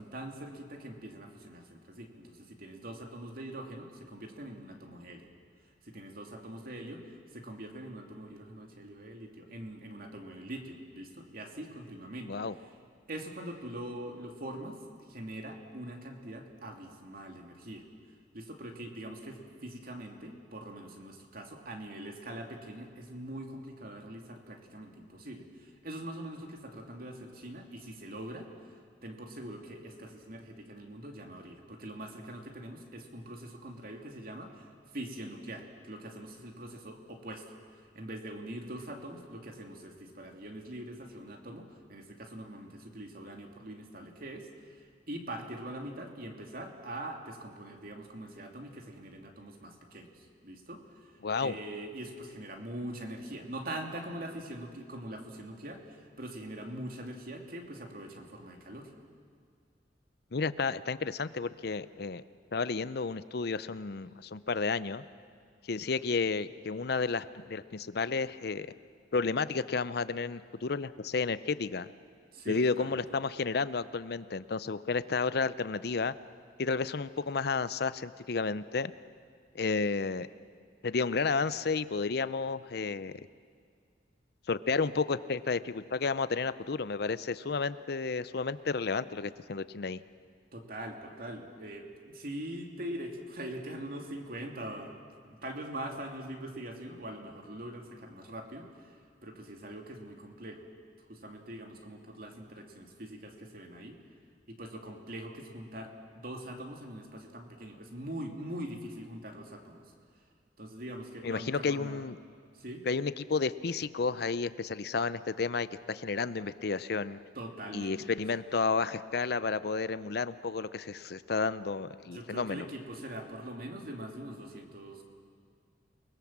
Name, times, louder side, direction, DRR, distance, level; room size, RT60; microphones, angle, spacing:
voice 1, 0.0-5.3 5.8-12.4 13.1-17.8 18.3-28.5 29.0-34.7 34.9-58.9 72.3-73.0 90.5-94.9 95.2-100.6 101.1-104.0 104.5-109.9 110.6-112.0 112.5-112.8 117.3-118.4 122.1-125.0, right 1 dB, 55° right, 3 dB, 2.8 m, -43 dB
voice 2, 51.2-51.5 60.3-62.2 62.5-65.0 65.6-68.7 69.1-71.9 72.5-76.1 76.6-78.9 79.5-80.3 80.8-83.3 84.5-90.0 111.2-112.2 112.9-117.2 117.7-122.6, left 4 dB, 60° left, 15 dB, 0.6 m, -32 dB
29.5 x 20.5 x 7.4 m, 2.1 s
head